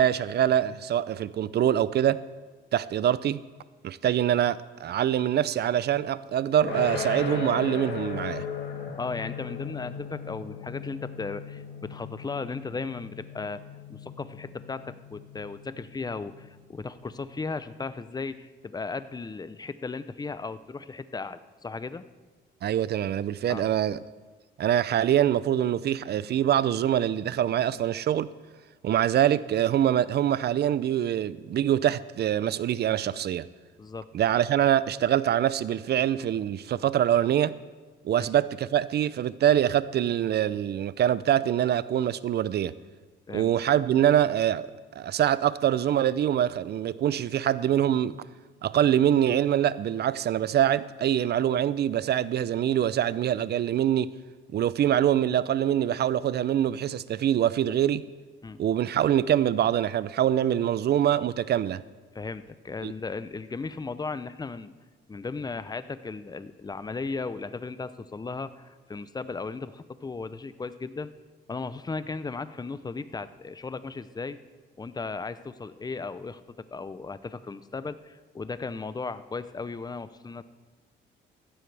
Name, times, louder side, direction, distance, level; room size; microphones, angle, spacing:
voice 1, 0.0-2.2 2.7-3.4 3.8-8.4 22.6-24.0 24.6-28.3 28.8-33.5 34.1-37.5 38.0-42.7 43.3-44.7 44.9-48.2 48.6-54.1 54.5-58.0 58.6-61.8 62.8-62.9, right 10 dB, 55° right, 0.5 m, -24 dB
sound 1, 6.6-17.6, left 6 dB, 60° left, 2.1 m, -38 dB
voice 2, 9.0-13.6 13.9-22.1 23.5-23.7 33.8-34.1 38.2-38.3 43.3-43.5 58.4-58.6 62.1-64.7 65.1-71.1 71.5-74.4 74.8-80.4, left 4 dB, 20° left, 0.6 m, -36 dB
16.0 x 13.0 x 3.4 m
cardioid pair, 90°, 20 cm